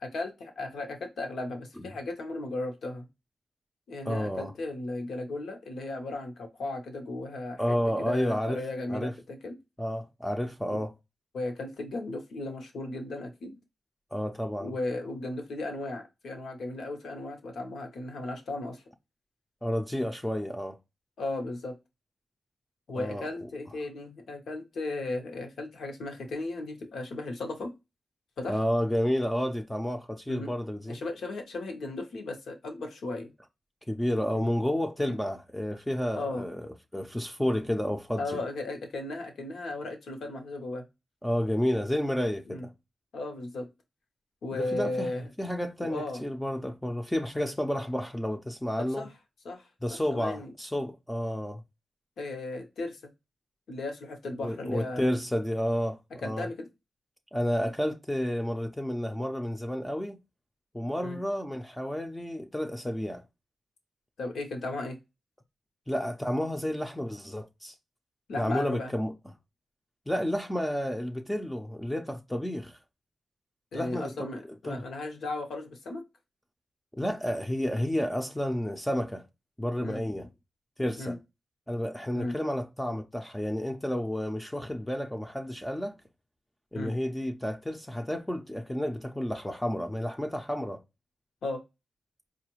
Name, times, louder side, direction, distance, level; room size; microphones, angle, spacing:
voice 1, 0.0-3.0 3.9-7.6 8.0-9.6 10.7-10.8 11.3-13.6 14.6-18.8 21.2-21.7 22.9-27.7 28.4-28.6 30.3-30.5 30.9-33.3 34.3-34.5 36.1-36.4 38.2-40.8 42.5-42.7 43.1-43.7 44.4-45.3 45.8-46.2 48.8-49.1 49.4-49.6 50.1-50.5 52.2-53.0 53.7-55.1 56.2-56.7 61.0-61.2 64.2-65.0 68.3-68.9 73.7-76.0 79.8-80.0 81.0-81.2 82.1-82.4 86.7-86.9 91.4-91.6, left 2 dB, 85° left, 0.9 m, -36 dB
voice 2, 4.1-4.5 7.6-9.2 9.8-10.9 14.1-14.7 19.6-20.8 23.0-23.5 28.5-31.0 33.9-38.4 41.2-42.7 44.5-45.1 45.4-49.1 49.8-51.6 54.4-56.5 57.3-60.2 60.7-63.2 65.9-67.8 68.4-69.2 70.1-72.8 73.7-74.9 76.9-79.3 79.6-80.3 80.8-81.2 81.7-86.0 86.7-90.8, equal, 5° left, 0.4 m, -31 dB
4.6 x 2.4 x 2.9 m
wide cardioid pair, 95°, 0 cm